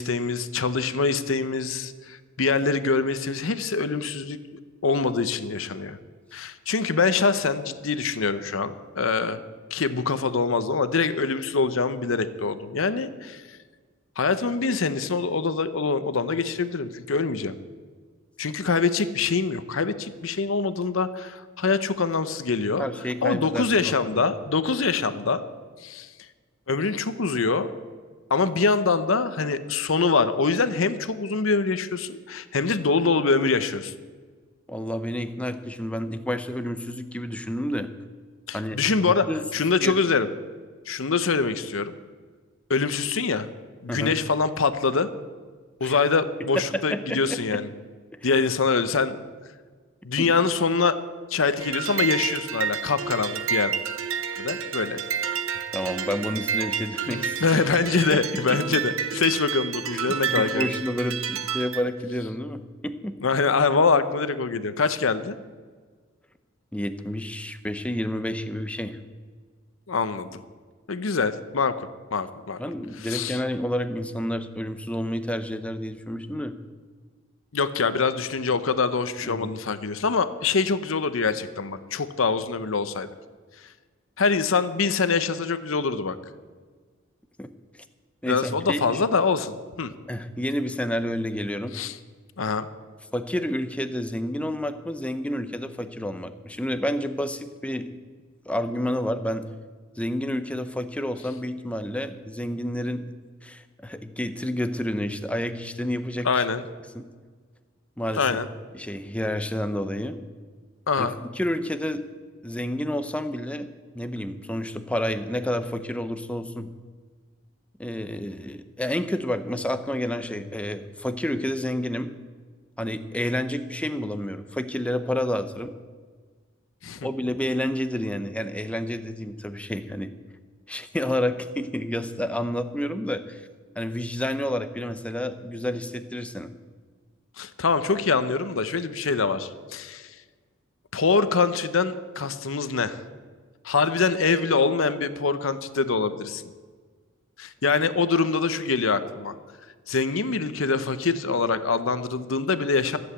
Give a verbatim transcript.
isteğimiz, çalışma isteğimiz, bir yerleri görme isteğimiz hepsi ölümsüzlük olmadığı için yaşanıyor. Çünkü ben şahsen ciddi düşünüyorum şu an. Ee, ki bu kafada olmazdı ama direkt ölümsüz olacağımı bilerek doğdum. Yani hayatımın bin senesini odada, odamda geçirebilirim. Çünkü ölmeyeceğim. Çünkü kaybedecek bir şeyim yok. Kaybedecek bir şeyin olmadığında hayat çok anlamsız geliyor. Ama dokuz yaşamda, dokuz yaşamda ömrün çok uzuyor. Ama bir yandan da hani sonu var. O yüzden hem çok uzun bir ömür yaşıyorsun hem de dolu dolu bir ömür yaşıyorsun. Vallahi beni ikna etti. Şimdi ben ilk başta ölümsüzlük gibi düşündüm de. Hani düşün bu arada. Şunu da çok üzerim. Şunu da söylemek istiyorum. Ölümsüzsün ya. Güneş falan patladı. Uzayda boşlukta gidiyorsun yani. Diğer insanlar öyle. Sen dünyanın sonuna şahitlik ediyorsun ama yaşıyorsun hala. Kapkaranlık bir yerde. Böyle. Tamam, ben bunun üstüne bir şey demek istiyorum. Bence de, bence de. Seç bakalım dokuzları ne kadar geldi. Boşuna böyle şey yaparak gidiyorum değil mi? Aynen, valla aklıma direkt o geliyor. Kaç geldi? yetmiş beşe yirmi beş gibi bir şey. Anladım. E, güzel, makul, makul, makul. Ben direkt genel olarak insanlar ölümsüz olmayı tercih eder diye düşünmüştüm de. Yok ya, biraz düşününce o kadar da hoş bir şey olmadığını fark ediyorsun ama şey çok güzel olurdu gerçekten bak. Çok daha uzun ömürlü olsaydık. Her insan bin sene yaşasa çok güzel olurdu bak. Biraz, o da fazla da olsun. Hı. Yeni bir senaryo öyle geliyorum. Aha. Fakir ülkede zengin olmak mı, zengin ülkede fakir olmak mı? Şimdi bence basit bir argümanı var. Ben zengin ülkede fakir olsam büyük ihtimalle zenginlerin getir götürünü işte ayak işlerini yapacak. Aynen. Maalesef Aynen. şey hiyerarşiden dolayı. Aha. Fakir ülkede zengin olsam bile ne bileyim sonuçta parayı ne kadar fakir olursa olsun ee, en kötü bak mesela aklıma gelen şey e, fakir ülkede zenginim, hani eğlenecek bir şey mi bulamıyorum, fakirlere para dağıtırım, o bile bir eğlencedir yani. Yani eğlence dediğim tabii şey hani şey olarak anlatmıyorum da hani vicdani olarak bile mesela güzel hissettirir seni. Tamam, çok iyi anlıyorum da şöyle bir şey de var. Poor country'den kastımız ne? Harbiden ev bile olmayan bir poor country'de de olabilirsin. Yani o durumda da şu geliyor aklıma. Zengin bir ülkede fakir olarak adlandırıldığında bile yaşam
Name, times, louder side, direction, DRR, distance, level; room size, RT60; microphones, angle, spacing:
voice 1, 0.0-6.0 6.3-9.4 9.7-13.4 14.2-17.5 18.4-22.9 23.2-25.4 25.8-26.1 26.7-27.7 28.3-33.9 38.5-39.3 39.5-40.3 40.9-41.9 42.7-43.5 43.8-45.1 45.8-47.7 48.2-49.1 50.0-51.0 51.3-53.7 54.4-55.0 57.0-60.7 63.2-65.3 69.9-70.4 70.9-72.6 73.0-73.4 77.5-83.1 84.2-86.2 88.3-89.9 91.7-92.0 92.4-92.7 106.2-106.6 108.2-108.5 110.9-111.2 126.8-127.1 137.4-140.1 140.9-143.0 143.6-146.4 147.4-149.4 149.9-153.0, left 4 dB, 75° left, 13 dB, 0.8 m, -24 dB
voice 2, 22.8-23.7 24.2-24.3 34.7-37.9 38.5-38.8 39.1-39.4 39.8-39.9 43.9-44.2 45.8-46.0 46.7-47.6 48.2-48.4 50.2-50.3 55.7-57.6 58.1-58.2 58.5-58.6 59.9-60.0 60.3-63.1 66.7-69.0 72.6-76.6 79.2-79.5 87.4-87.5 88.2-89.0 90.1-91.8 93.1-97.9 98.5-99.5 100.0-103.1 103.4-106.4 106.9-107.1 108.0-108.3 108.7-110.2 111.0-112.1 112.4-113.7 113.9-116.7 117.8-122.1 122.8-125.7 127.0-130.1 130.7-133.4 133.8-136.5, left 1 dB, 5° left, 9 dB, 0.7 m, -29 dB
sound 1, 51.6-61.8, right 7 dB, 80° right, 0.8 m, -30 dB
14.0 x 8.0 x 8.2 m, 1.5 s
head